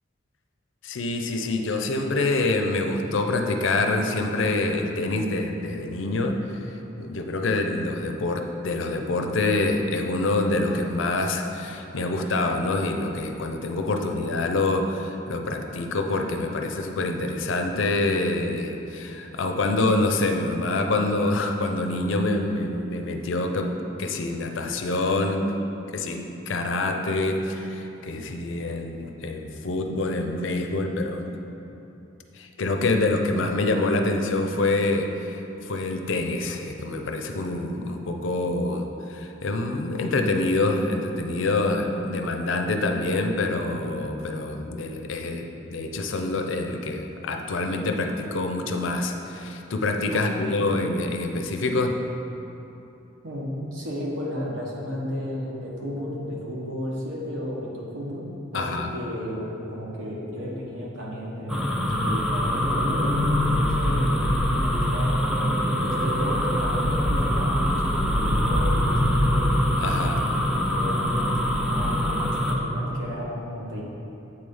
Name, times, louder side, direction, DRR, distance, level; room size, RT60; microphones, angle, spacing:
voice 1, 0.8-6.4 7.0-25.6 25.9-31.3 32.3-52.0 58.5-58.9 69.8-70.2, left 2 dB, 70° left, 4 dB, 0.5 m, -26 dB
voice 2, 50.1-50.7 53.2-53.4 53.7-58.2 58.5-65.2 65.8-69.5 69.9-73.8, equal, 70° right, -4 dB, 1.3 m, -33 dB
sound 1, 61.5-72.5, equal, ahead, 0.5 m, -23 dB
8.0 x 3.4 x 5.4 m, 2.9 s
head